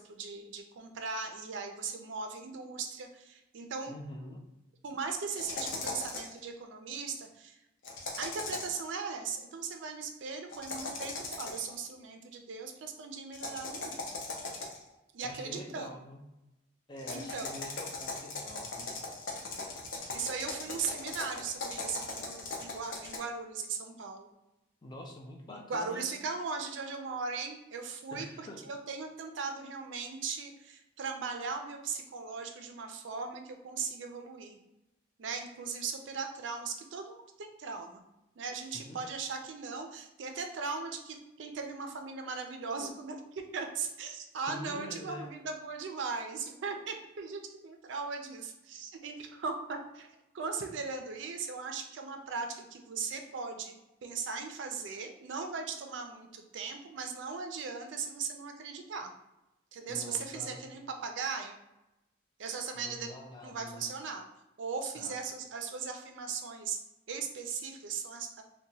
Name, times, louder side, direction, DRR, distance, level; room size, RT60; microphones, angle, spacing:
voice 1, 0.0-3.9 4.8-7.6 8.2-14.1 15.1-15.9 17.1-17.5 20.1-24.3 25.5-34.6 35.2-38.0 38.4-53.7 54.0-59.1 59.7-61.6 62.4-63.1 63.4-64.2 64.6-66.8 67.1-68.4, right 5 dB, 75° right, 5 dB, 0.4 m, -38 dB
voice 2, 3.9-4.4 15.2-16.2 16.9-19.2 24.8-26.1 28.1-28.6 38.7-39.0 44.5-45.3 59.9-60.6 62.7-63.8 64.9-65.2, left 1 dB, 20° left, 1 dB, 0.3 m, -46 dB
sound 1, 5.4-6.4 7.8-8.8 10.5-11.8 13.3-14.9 17.0-23.2, left 3 dB, 75° left, 0.6 m, -39 dB
2.8 x 2.1 x 2.7 m, 0.94 s
head